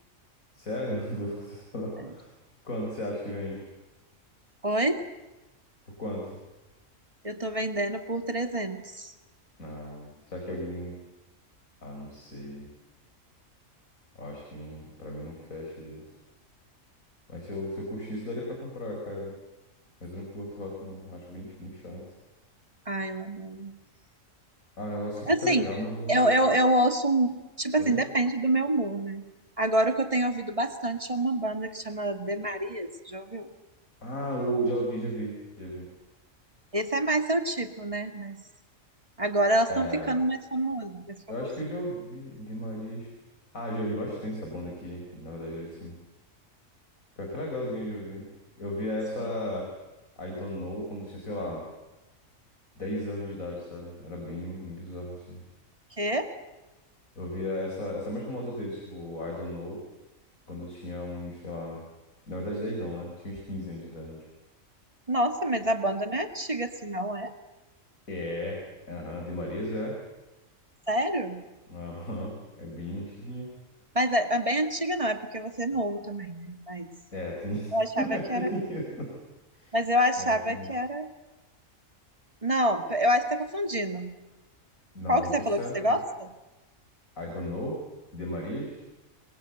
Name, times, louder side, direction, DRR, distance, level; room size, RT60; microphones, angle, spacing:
voice 1, 0.5-2.3 2.6-3.6 5.9-6.4 9.6-11.0 11.8-12.7 14.2-16.0 17.3-19.3 20.0-22.0 24.8-26.3 27.8-28.0 34.0-35.9 39.7-40.2 41.3-43.1 43.5-45.9 47.2-48.3 48.6-49.7 50.2-51.6 52.8-55.4 57.2-59.8 60.5-61.8 62.3-64.3 68.1-70.0 71.7-72.3 72.6-73.5 77.1-79.1 79.5-79.8 80.2-80.7 84.9-85.3 85.6-85.8 87.2-87.8 88.1-88.8, equal, 85° left, 0 dB, 5.6 m, -35 dB
voice 2, 4.6-5.0 7.2-9.1 22.9-23.8 25.3-25.7 26.1-29.3 29.6-33.5 36.7-38.4 39.2-41.7 49.2-49.3 56.0-56.3 65.1-67.3 70.9-71.4 74.0-76.9 77.7-78.5 79.7-81.1 82.4-84.2 85.1-86.3, right 1 dB, 25° right, 7 dB, 2.0 m, -27 dB
27.0 x 21.5 x 8.2 m, 1.1 s
omnidirectional pair, 1.4 m